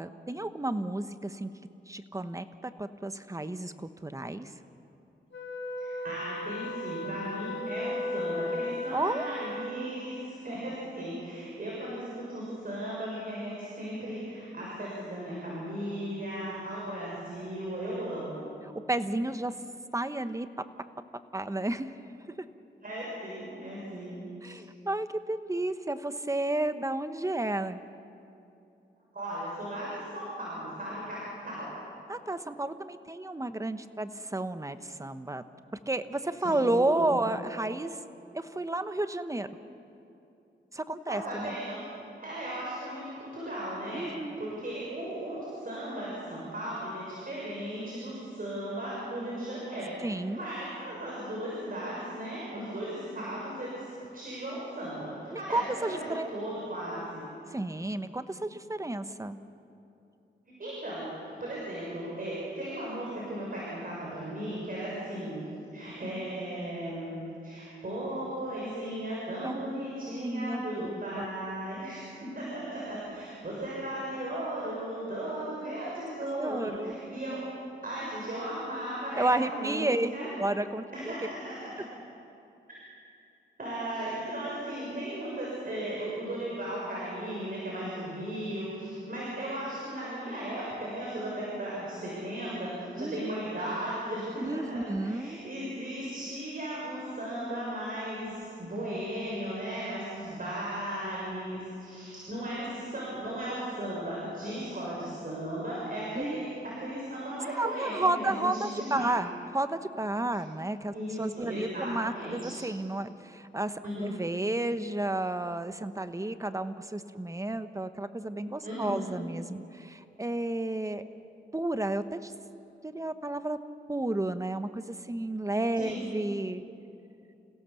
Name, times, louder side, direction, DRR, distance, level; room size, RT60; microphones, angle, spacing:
voice 1, 0.0-1.5 1.9-4.5 8.9-9.3 18.9-19.5 19.9-20.5 21.3-21.9 22.4-22.5 24.4-27.8 32.1-35.4 35.9-38.0 38.3-39.5 40.7-41.5 43.9-44.4 50.0-50.4 55.3-56.3 57.5-59.4 69.4-69.7 70.2-71.3 76.3-77.0 79.2-80.1 80.4-81.1 93.0-93.3 94.4-95.4 106.1-106.4 107.6-121.0 121.5-122.3 122.8-123.6 123.9-126.6, right 2 dB, 15° right, 10 dB, 1.1 m, -32 dB
Wind instrument woodwind instrument, 5.3-9.9, left 1 dB, 75° left, 4.8 m, -35 dB
voice 2, 5.8-18.4 22.8-24.1 29.1-31.2 31.4-31.7 36.4-37.1 41.1-41.9 42.2-44.1 44.4-50.0 50.3-53.8 54.1-57.2 60.5-65.4 65.7-77.4 77.8-80.3 80.9-81.8 83.6-109.2 110.9-112.6 113.8-114.1 118.6-119.1 125.8-125.9, right 1 dB, 45° right, -5 dB, 6.9 m, -36 dB
29.5 x 16.5 x 7.1 m, 2.8 s
cardioid pair, 65°, 20 cm